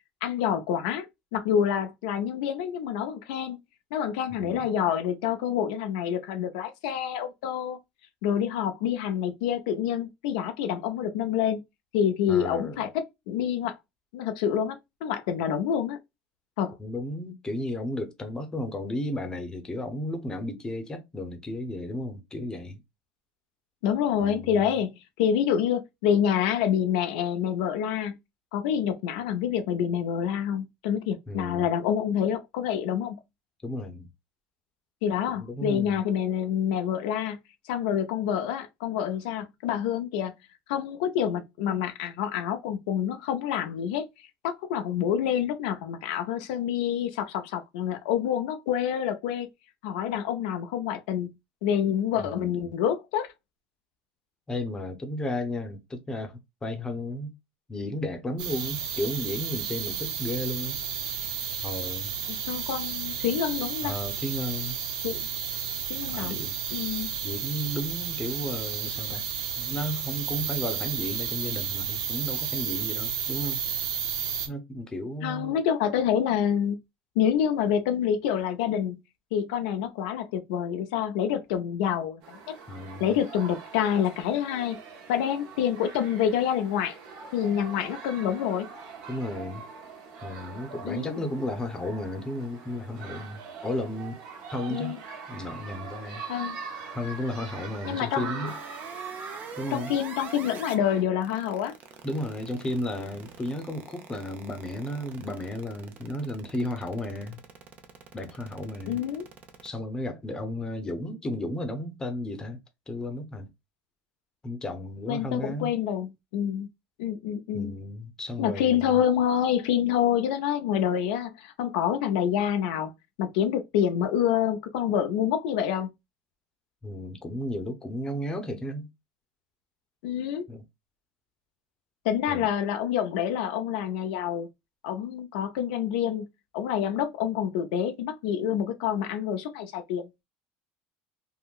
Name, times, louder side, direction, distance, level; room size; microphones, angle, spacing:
voice 1, 0.2-3.6 3.9-7.8 8.2-11.6 11.9-13.7 14.1-16.0 16.6-16.8 23.8-28.2 28.5-33.2 35.0-37.4 37.7-40.3 40.7-44.1 44.4-49.5 49.8-51.3 51.6-53.3 62.5-63.9 65.0-65.2 65.9-66.4 66.7-67.1 75.2-76.8 77.2-79.0 79.3-82.5 83.0-84.8 85.1-87.0 87.3-88.7 90.8-91.2 94.7-95.0 96.3-96.6 97.8-98.5 99.7-101.8 108.9-109.3 115.1-116.7 117.0-117.7 118.4-122.9 123.2-125.9 130.0-130.4 132.0-134.5 134.8-136.3 136.5-140.1, left 9 dB, 85° left, 0.5 m, -27 dB
voice 2, 4.3-4.7 12.3-12.8 16.8-22.8 24.2-24.7 31.3-31.7 33.6-34.1 35.4-36.0 52.2-52.7 54.5-57.3 57.7-60.8 61.6-62.1 63.8-64.8 66.1-66.6 67.2-69.2 69.6-73.6 74.5-75.6 82.7-83.2 89.1-89.6 90.2-94.2 94.5-95.0 95.3-96.2 96.9-98.5 99.6-99.9 102.0-107.4 108.1-109.0 109.6-112.6 112.9-113.5 114.4-115.7 117.5-119.0 126.8-128.9 130.5-130.6 132.3-132.5, left 1 dB, 20° left, 0.8 m, -34 dB
sound 1, 58.4-74.5, right 8 dB, 90° right, 0.8 m, -32 dB
sound 2, 82.2-101.0, right 5 dB, 70° right, 1.2 m, -42 dB
sound 3, 98.4-100.7 101.2-109.7, right 7 dB, 45° right, 0.7 m, -44 dB
3.6 x 2.1 x 2.4 m
supercardioid pair, 120°, 4 cm